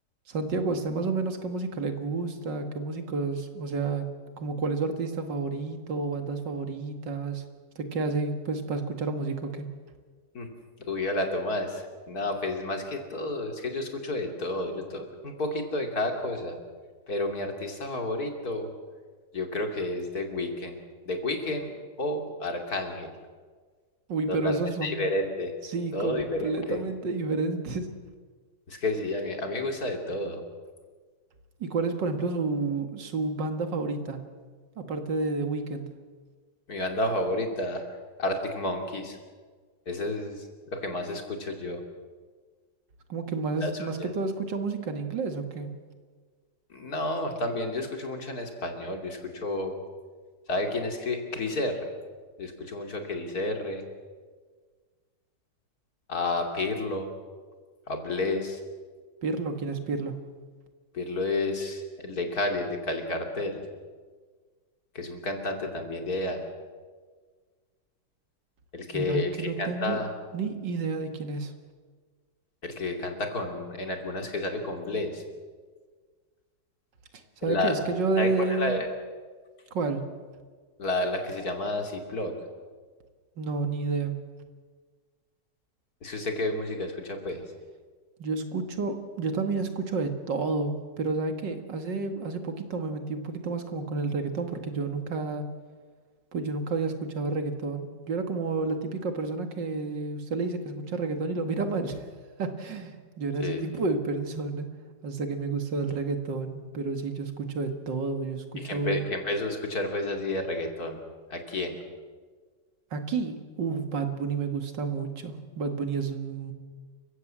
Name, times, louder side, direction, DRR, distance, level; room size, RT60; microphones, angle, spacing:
voice 1, 0.3-4.1 4.4-7.4 7.8-9.7 24.1-25.0 25.6-27.9 31.6-34.2 34.8-35.9 43.1-45.7 59.2-60.2 68.9-70.0 70.3-71.5 77.4-78.8 79.7-80.0 83.4-84.1 88.2-95.5 96.3-102.0 102.4-104.7 105.0-109.1 112.9-116.5, right 3 dB, 80° right, 7 dB, 2.5 m, -30 dB
voice 2, 10.9-16.5 17.1-18.7 19.3-20.8 21.0-21.7 22.0-23.1 24.3-25.5 25.9-26.8 28.7-30.4 36.7-37.9 38.2-39.2 39.9-41.8 43.6-44.1 46.7-49.8 50.5-51.9 52.4-53.8 56.1-57.1 57.9-58.6 60.9-63.6 64.9-66.4 68.7-70.1 72.6-75.2 77.4-77.7 78.2-78.9 80.8-82.3 86.0-87.4 103.4-103.6 108.6-111.0 111.3-111.8, left 2 dB, 55° left, 4 dB, 3.2 m, -31 dB
28.5 x 16.0 x 7.5 m, 1.5 s
omnidirectional pair, 1.9 m